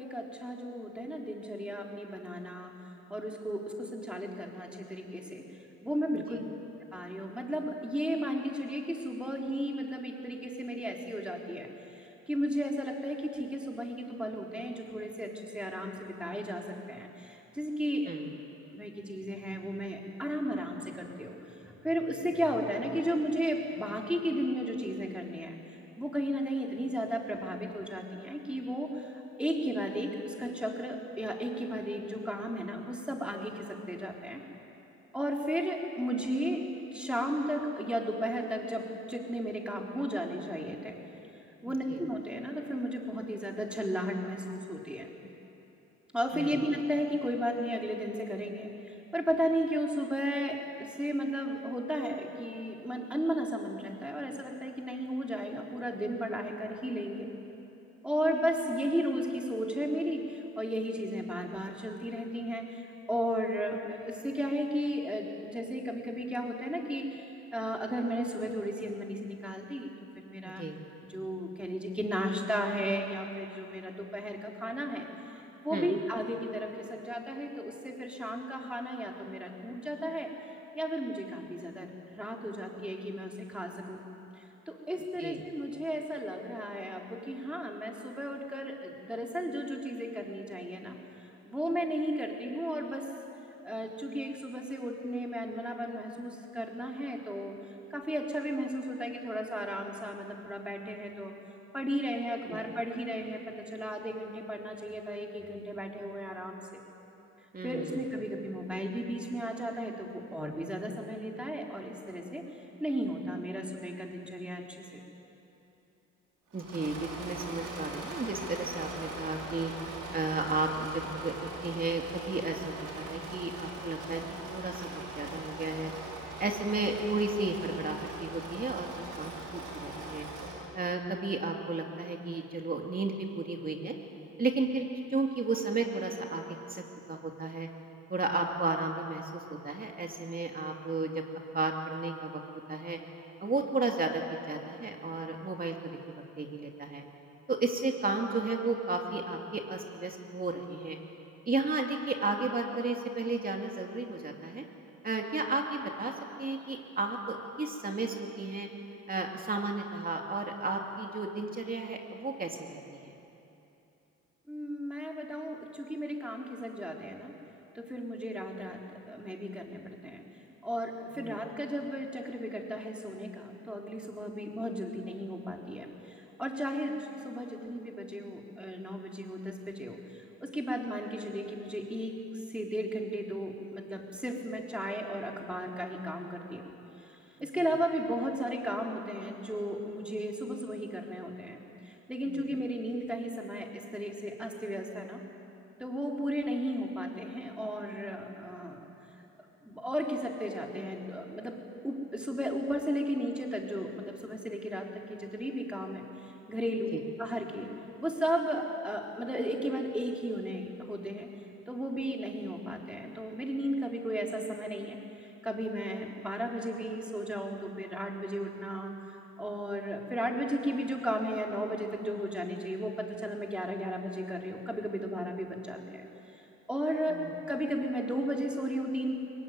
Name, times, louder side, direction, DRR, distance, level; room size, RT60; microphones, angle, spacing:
voice 1, 0.0-2.7 3.1-5.4 5.8-6.4 6.9-11.7 12.0-18.1 18.7-25.5 26.0-34.4 35.1-36.6 36.9-40.9 41.6-45.1 46.1-57.3 58.0-67.2 67.5-69.9 70.2-70.6 71.1-75.1 75.6-80.3 80.7-84.0 84.4-91.0 91.4-93.0 93.6-97.5 97.9-101.3 101.7-103.4 103.7-106.8 107.6-112.4 112.8-115.0 164.5-167.3 167.7-168.8 169.1-170.2 170.6-177.0 177.2-182.1 182.5-186.7 187.0-187.1 187.4-191.6 191.8-195.2 195.8-198.8 199.6-201.6 201.8-207.7 208.0-211.3 211.7-218.9 219.4-226.1 226.7-227.1 227.5-229.1, equal, 5° right, 0 dB, 3.9 m, -34 dB
voice 2, 41.6-42.0 46.3-46.6 70.4-70.8 75.7-76.0 85.2-85.4 102.5-102.6 107.5-108.0 116.5-119.7 120.1-125.9 126.4-128.9 129.2-130.3 130.7-133.9 134.4-137.7 138.1-141.2 141.5-142.4 142.7-143.0 143.4-147.0 147.5-151.0 151.5-154.6 155.0-158.7 159.1-163.1 171.2-171.4 187.4-187.7 192.2-192.6 206.9-207.0 227.1-227.3, right 3 dB, 30° right, 3 dB, 2.5 m, -33 dB
Engine / Mechanisms, 116.5-130.8, right 2 dB, 80° right, 5.6 m, -41 dB
23.0 x 19.0 x 9.5 m, 2.9 s
cardioid pair, 90°, 30 cm